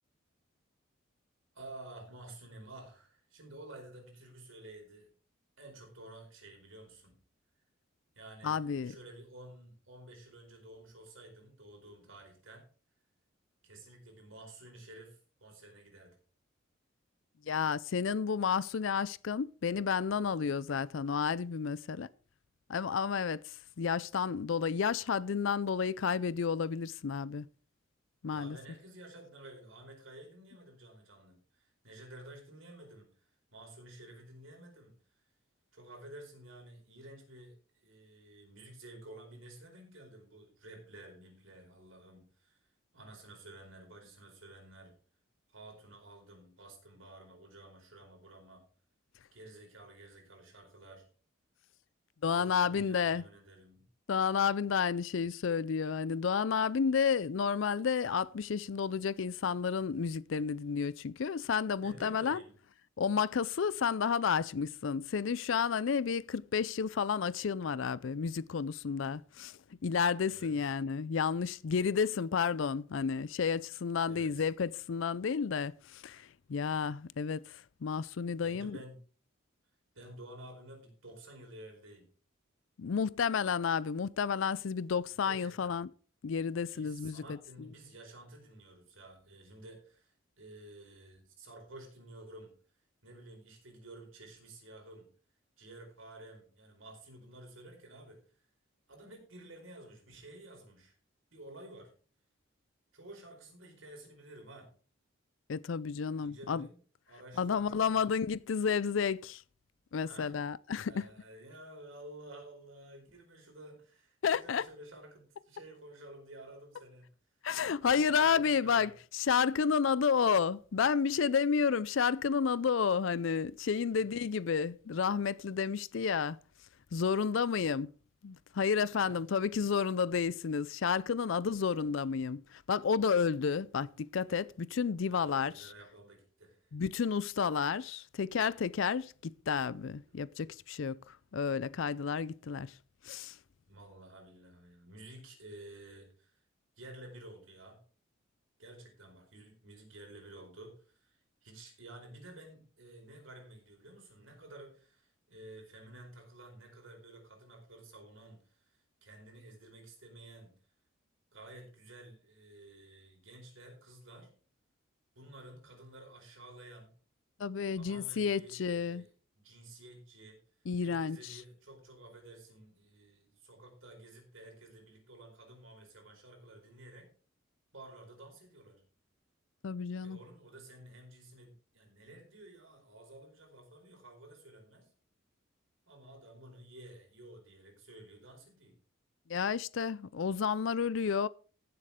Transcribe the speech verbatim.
Ah Mahsunim ah. Şimdi olayda da bir türkü söyleydi. En çok da ona şeyi biliyor musun? Yani Abi şöyle bir on on beş yıl önce doğmuş olsaydım doğduğum tarihten kesinlikle bir Mahsuni Şerif konserine giderdim. ya senin bu Mahsuni aşkın beni benden alıyor zaten, o ayrı bir mesele. Ama, ama evet, yaştan dolayı, yaş haddinden dolayı kaybediyor olabilirsin abi, Ya ben maalesef. herkes yaşattığına layık. Ahmet Kaya'yı dinleyemedim canlı canlı. Necdet Ertaş dinleyemedim. Mahsuni Şerif'i dinleyemedim. Çok affedersin yani iğrenç bir e, müzik zevki olan bir nesile denk geldim. Bu rapler, mipler Allah'ım. Anasına sövenler, bacısına sövenler. Hatunu aldım, bastım bağrıma, kucağıma, şurama, burama. Gerizekalı gerizekalı şarkılar. Doğan Yok abin dinlerim, de yemin ederim. Doğan abin de aynı şeyi söylüyor. Hani Doğan abin de normalde altmış yaşında olacak insanların müziklerini dinliyor çünkü. Sen de Ben de muhtemelen öyleyim. o makası sen daha da açmışsın. Senin şu an hani bir kırk beş yıl falan açığın var abi müzik konusunda. İleridesin Evet, yani. Yanlış, geridesin pardon. Hani şey açısından değil, evet. zevk açısından değil de. Ya evet, Mahsuni Bence dayım ben ben Doğan abimle bir doksan yıl ilerideyim. muhtemelen abi, muhtemelen siz bir doksan yıl Gerçekten. falan geridesiniz Biz müzik sanat din, açısından. biz yaşantı dinliyoruz ya. E, şimdi e, sarhoş dinliyorum. Ne bileyim işte gidiyorum Çeşmi Siyahım, Ciğerparem. Yani Mahsuni bunları söylerken abi adam hep birilerine yazmış. Bir şeye yazmış. Bir olay var. Çoğu şarkısında hikayesini bilirim ha. E tabii canım. İyice Ad- böyle Adam araştırdım alamadın çünkü. gitti zevzek Ha? mesela. Ee, ya Allah Allah girme şurada. Güzel şöyle şarkı şey konuşalım diye aradım seni. Hayır abi, bak, Ee, şarkının adı o. Ben bir şey demiyorum. Şarkının adı o. Hani şeyin dediği gibi, rahmetli demişti ya. Zorunda mıyım? Hayır efendim, tabii ki zorunda değilsiniz. Şarkının adı zorunda mıyım? Bak, o da öldü. Bak dikkat et. Bütün evet divalar, Seray ablam da gitti. bütün ustalar teker teker gitti abi. Yapacak hiçbir şey yok. Öyle kaydılar gittiler. Vallahi billahi ya. Müzik e, yerle bir oldu ya. Gerçekten bak yüz- müzik yerle bir oldu. Hiç yani bir de ben e, ne garibime gidiyor biliyor musun? Ne kadar e, feminen takılan, ne kadar böyle kadın hakları savunan, kendini ezdirmek istemeyen gayet güzel e, gençler, kızlar bunların kadınları aşağılayan, Tabii tamamen bir cinsiyetçi, e, cinsiyetçi, herkese iğrenç. bir çok çok affedersin e, sokakta gezip de herkesle birlikte olan kadın muamelesi yapan şarkıları dinleyerek barlarda dans ediyorlar. Tabii E canım. oğlum o da senin hem cinsini yani neler diyor ya ağza alınmayacak laflar diyor kavgada söylenmez. Ama adam bunu ye yo diyerek söylüyor dans ediyor. Ya işte ozanlar ölüyor.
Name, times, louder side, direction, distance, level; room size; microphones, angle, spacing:
voice 1, 1.5-5.1 5.6-7.2 8.1-12.6 13.6-16.1 28.3-35.0 35.7-42.6 42.9-44.9 45.5-48.6 49.3-51.0 52.4-53.8 61.8-62.5 70.2-70.7 74.1-74.5 78.4-79.0 79.9-82.1 85.1-85.7 86.7-92.5 93.0-95.1 95.6-98.2 98.9-100.9 101.3-101.9 102.9-104.7 106.2-106.7 107.1-107.9 110.0-110.4 110.8-117.1 117.8-118.9 123.9-124.1 128.9-129.2 135.1-136.7 143.7-146.4 146.8-147.8 148.6-160.5 161.3-164.3 165.1-166.9 167.7-170.4 170.8-177.1 177.7-178.8 180.0-184.9 185.9-188.7, right 1 dB, 80° right, 4.8 m, -52 dB
voice 2, 8.4-8.9 17.5-22.1 22.7-27.5 28.2-28.6 52.2-53.2 54.1-62.4 63.0-78.8 82.8-85.9 86.2-87.7 105.5-106.7 107.4-109.4 109.9-111.1 114.2-114.6 117.4-126.4 126.9-127.9 128.2-135.7 136.7-142.7 143.0-143.4 167.4-169.0 170.7-171.4 179.6-180.2 189.3-191.3, left 6 dB, 70° left, 0.4 m, -31 dB
15.5 x 7.7 x 3.7 m
head